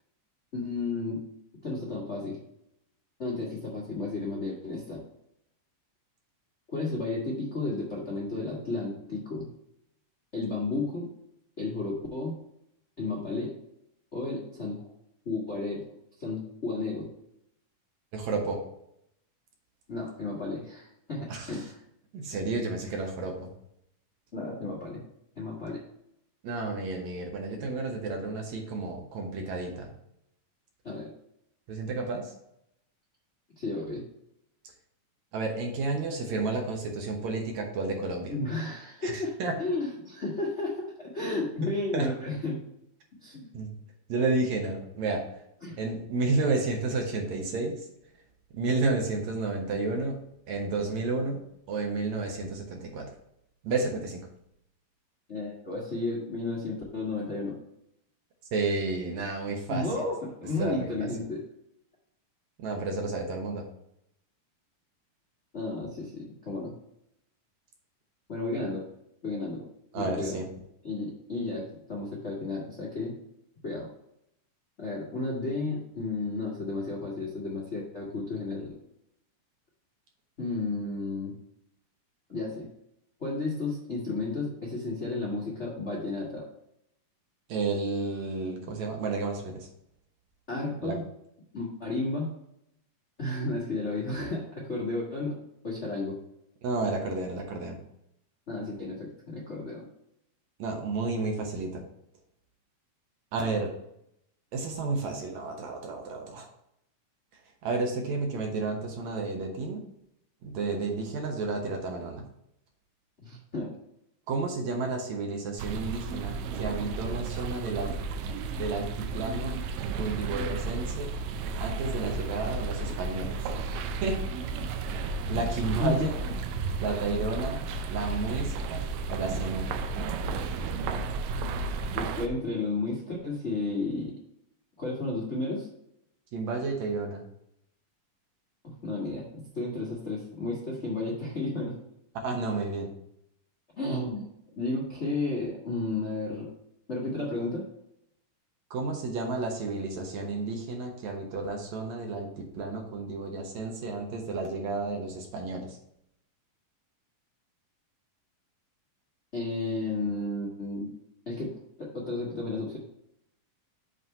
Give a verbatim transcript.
Mm, esto no está tan fácil. No, entonces sí está fácil, voy a decir más bien esta. ¿Cuál es el baile típico del departamento del Atlántico? ¿El bambuco, el joropó, el mapalé o el sanjuarero? Sanjuanero. El joropo. No, el mapalé. ¿En serio? Yo pensé que era el joropo. No, el mapalé. El mapalé. No, Miguel, Miguel. Bueno, yo tengo ganas de tirarle una así como complicadita. A ver, ¿Te sientes capaz? sí, ok. A ver, ¿en qué año se firmó la constitución política actual de Colombia? Bueno, Yo le dije, no, vea, en mil novecientos ochenta y seis, mil novecientos noventa y uno, en dos mil uno o en mil novecientos setenta y cuatro. B setenta y cinco. eh, voy a seguir mil novecientos noventa y uno. Sí, nada, muy fácil. No, Está muy muy fácil. inteligente. No, pero eso lo sabe todo el mundo. Ah, sí, sí, cómo no. Bueno, voy ganando, voy ganando. A Pero ver, sí. cuidado. Y, y ya estamos cerca del final, o sea que, cuidado. A ver, una de... mm, no, esto es demasiado fácil, esto es demasiado culto general. Mm, ya sé. ¿Cuál de estos instrumentos es esencial en la música vallenata? El... ¿Cómo se llama? Bueno, ¿qué más tienes? ¿Arpa, La... marimba, no es que ya lo digo, acordeón o charango? No, el acordeón, el acordeón. Ah, sí, tiene efecto, el acordeón. No, muy, muy facilito. A ver, esta está muy fácil. No, otra, otra, otra, otra. A ver, usted que, que me tiró antes una de, de Tin, de, de indígenas, yo le voy a tirar también una. ¿Cómo se llama la civilización indígena que habitó la zona de la, del altiplano cundiboyacense antes de la llegada de los españoles? ¿La quimbaya, la tairona, la muisca o la cenote? Estoy entre los muiscas y... ¿Cuáles fueron los dos primeros? Quimbaya y tairona. Uf, no, ni idea. Estoy entre esos tres. Muiscas, Quimbaya y Tayrona. Ah, no, muy bien. Digo que... mm, a ver... ¿Me repite la pregunta? ¿Cómo se llama la civilización indígena que habitó la zona del altiplano cundiboyacense antes de la llegada de los españoles? En... El que... Otra vez repítame las opciones.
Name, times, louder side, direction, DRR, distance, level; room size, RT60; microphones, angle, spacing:
voice 1, 0.5-1.3 1.6-2.4 3.2-5.0 6.7-9.5 10.3-11.1 11.6-12.4 13.0-13.5 14.1-14.9 15.2-15.8 16.2-17.1 19.9-21.8 24.3-25.0 25.4-25.8 30.8-31.1 33.6-34.0 38.3-42.6 43.2-43.5 45.6-45.8 55.3-57.6 59.7-61.4 65.5-66.7 68.3-68.9 69.2-69.7 69.9-70.4 70.8-73.1 73.6-73.9 74.8-78.7 80.4-81.3 82.3-82.7 83.2-86.5 90.5-91.0 91.5-92.3 93.2-95.4 95.6-96.2 98.5-99.9 113.2-113.7 125.8-126.1 131.9-134.2 134.8-135.7 138.6-141.8 143.8-144.3 144.5-146.5 146.9-147.7 159.3-160.9 161.3-161.5 161.8-162.8, left 2 dB, 80° left, -4 dB, 0.6 m, -33 dB
voice 2, 18.1-18.6 21.3-21.5 22.1-23.5 26.4-29.9 31.7-32.3 35.3-38.3 39.0-39.5 41.9-42.1 43.5-43.7 44.1-45.3 45.8-47.8 48.5-50.2 50.5-51.4 51.7-53.1 53.6-54.2 58.5-59.9 60.6-61.1 62.6-63.6 69.9-70.5 87.5-89.7 90.8-91.0 96.6-97.8 100.6-101.8 103.3-103.7 104.5-106.5 107.6-109.8 110.4-112.2 114.3-117.9 118.6-118.9 119.1-119.5 119.9-121.1 121.6-123.4 124.0-124.2 125.3-126.1 126.8-127.6 127.9-129.7 136.3-137.2 142.2-142.9 148.7-155.8, right 3 dB, 65° right, 2 dB, 2.2 m, -31 dB
sound 1, 115.6-132.3, right 4 dB, 80° right, 2.2 m, -33 dB
7.7 x 3.3 x 5.4 m, 0.77 s
omnidirectional pair, 3.8 m